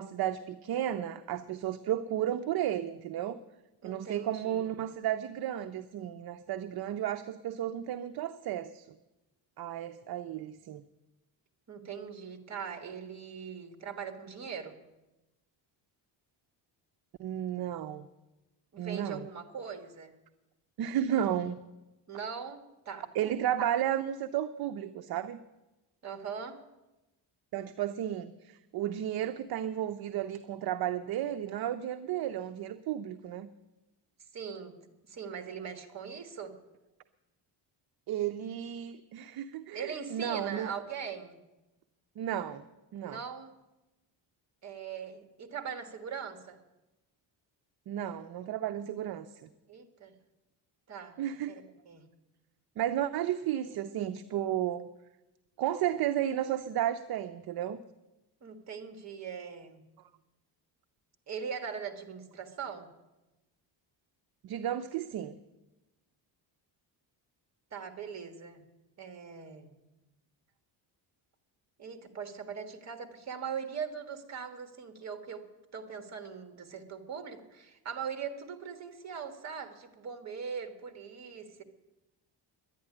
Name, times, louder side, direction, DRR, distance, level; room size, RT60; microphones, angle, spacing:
voice 1, 0.0-3.4 3.8-8.9 9.6-10.8 17.2-18.1 18.8-19.3 20.8-21.6 23.1-25.4 27.5-33.5 38.1-40.7 42.2-42.6 42.9-43.2 47.9-49.5 51.2-51.6 52.8-54.9 55.6-57.8 64.4-65.4, right 11 dB, 55° right, 10 dB, 0.6 m, -33 dB
voice 2, 3.8-4.7 11.7-14.8 18.7-20.1 22.1-23.1 26.0-26.6 34.3-36.5 39.7-41.4 43.0-43.5 44.6-46.6 49.7-50.1 50.9-51.2 51.5-52.0 58.4-59.8 61.3-62.9 67.7-68.6 69.0-69.7 71.8-75.4 75.7-81.6, right 6 dB, 35° right, 6 dB, 1.8 m, -41 dB
11.0 x 10.0 x 9.8 m, 1.0 s
cardioid pair, 145°, 44 cm